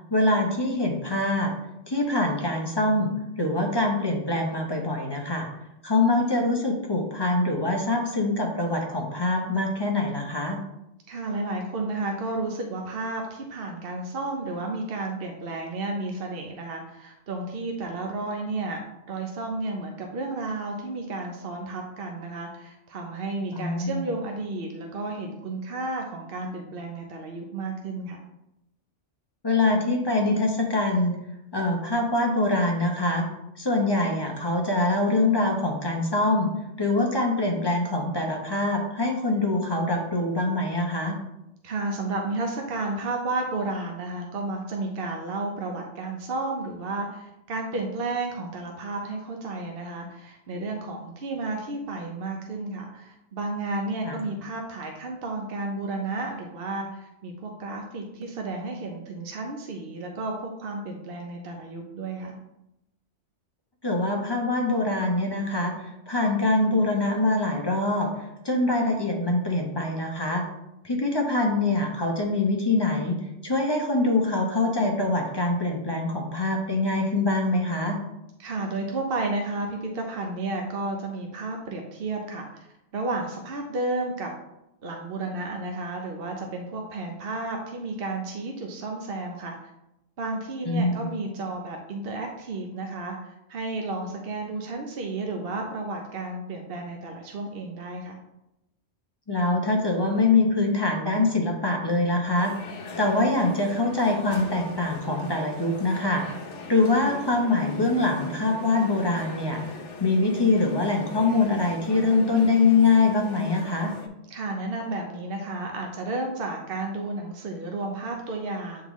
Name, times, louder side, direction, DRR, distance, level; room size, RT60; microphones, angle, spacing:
voice 1, 0.1-1.5 1.9-3.1 3.4-5.5 5.8-10.6 23.5-24.1 29.4-31.1 31.5-33.3 33.6-36.5 36.8-41.2 54.0-54.2 63.8-70.4 70.8-78.0 90.7-91.1 99.3-102.5 103.0-106.2 106.7-109.6 110.0-113.9, left 2 dB, 25° left, 1 dB, 0.7 m, -24 dB
voice 2, 11.1-18.8 19.1-28.2 41.6-62.4 78.4-82.7 82.9-84.3 84.8-89.7 90.2-98.2 114.3-118.9, right 2 dB, 55° right, 2 dB, 0.8 m, -32 dB
sound 1, 102.3-114.1, left 3 dB, 75° left, 1.1 m, -40 dB
8.3 x 3.7 x 3.0 m, 0.87 s
omnidirectional pair, 1.2 m